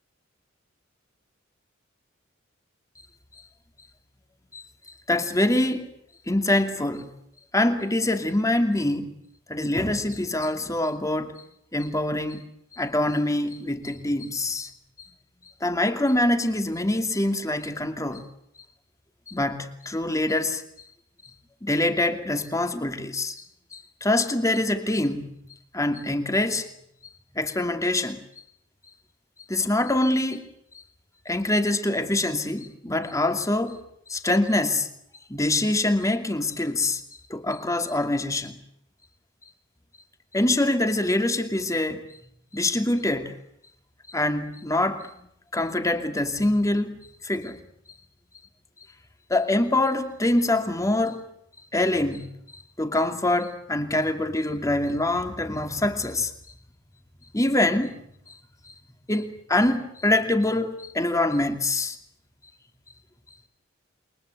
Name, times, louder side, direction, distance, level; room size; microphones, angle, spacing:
voice 1, 4.5-5.9 6.3-7.2 7.5-9.1 9.5-11.4 11.7-14.7 15.0-15.1 15.6-18.3 19.3-20.6 21.6-23.4 23.7-25.4 25.7-26.7 27.4-28.2 29.5-30.4 31.3-33.8 34.1-34.9 35.3-37.0 37.3-38.6 40.3-42.1 42.5-43.3 44.1-47.6 49.3-51.2 51.7-52.3 52.5-56.3 57.3-58.0 58.3-58.4 58.7-58.8 59.1-62.0, left 1 dB, 15° left, 2.5 m, -25 dB
28.5 x 23.5 x 8.2 m
head